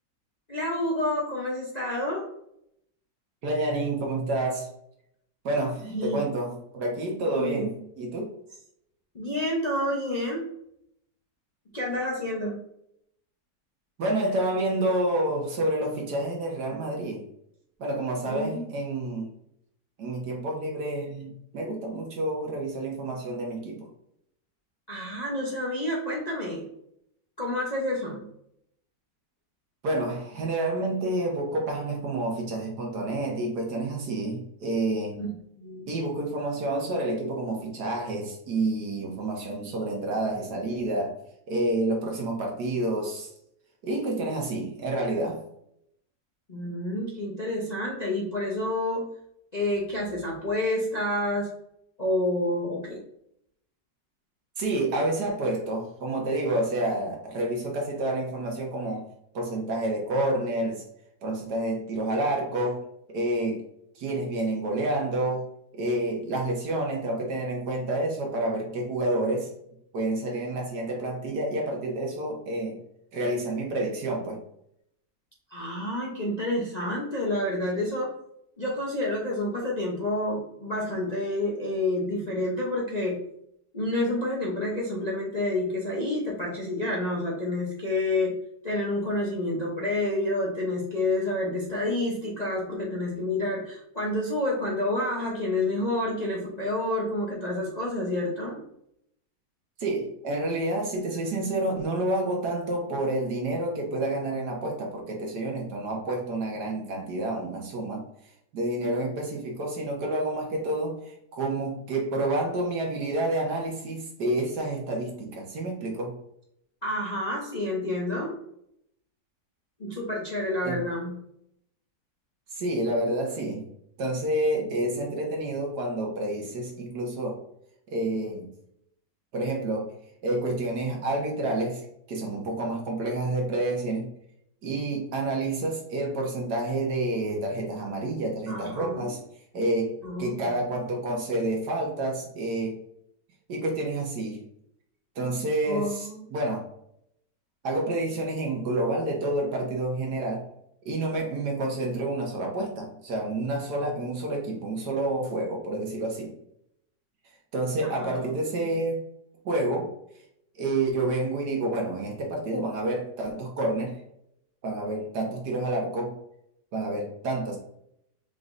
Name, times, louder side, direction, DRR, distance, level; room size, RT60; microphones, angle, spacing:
voice 1, 0.5-2.3 5.9-6.2 7.4-7.8 9.1-10.5 11.7-12.6 18.2-18.7 24.9-26.7 27.4-28.3 35.2-35.3 35.6-35.9 46.5-49.0 49.5-51.5 52.0-53.0 75.5-78.1 78.6-83.2 83.7-88.4 88.6-98.6 116.8-118.3 119.8-121.2 138.5-139.1 140.0-140.5 145.6-146.2 157.8-158.2, left 1 dB, 35° left, -3 dB, 0.7 m, -29 dB
voice 2, 3.4-4.7 5.4-8.3 14.0-17.2 17.8-19.3 20.0-23.8 29.8-35.2 35.9-41.2 41.5-43.3 43.8-45.4 54.6-59.1 59.3-60.8 61.2-62.8 63.1-63.6 64.0-65.5 65.7-69.5 69.9-72.8 73.1-74.4 99.8-108.0 108.5-116.1 120.6-120.8 122.5-123.6 124.0-127.4 127.9-128.5 129.3-129.9 130.2-131.8 132.1-134.1 134.6-139.2 139.5-142.8 143.5-144.4 145.2-146.6 147.6-150.4 150.9-156.3 157.5-159.0 159.5-159.9 160.6-164.0 164.6-166.1 166.7-167.6, right 2 dB, 65° right, 0 dB, 1.8 m, -29 dB
5.1 x 3.8 x 2.6 m, 0.74 s
omnidirectional pair, 1.9 m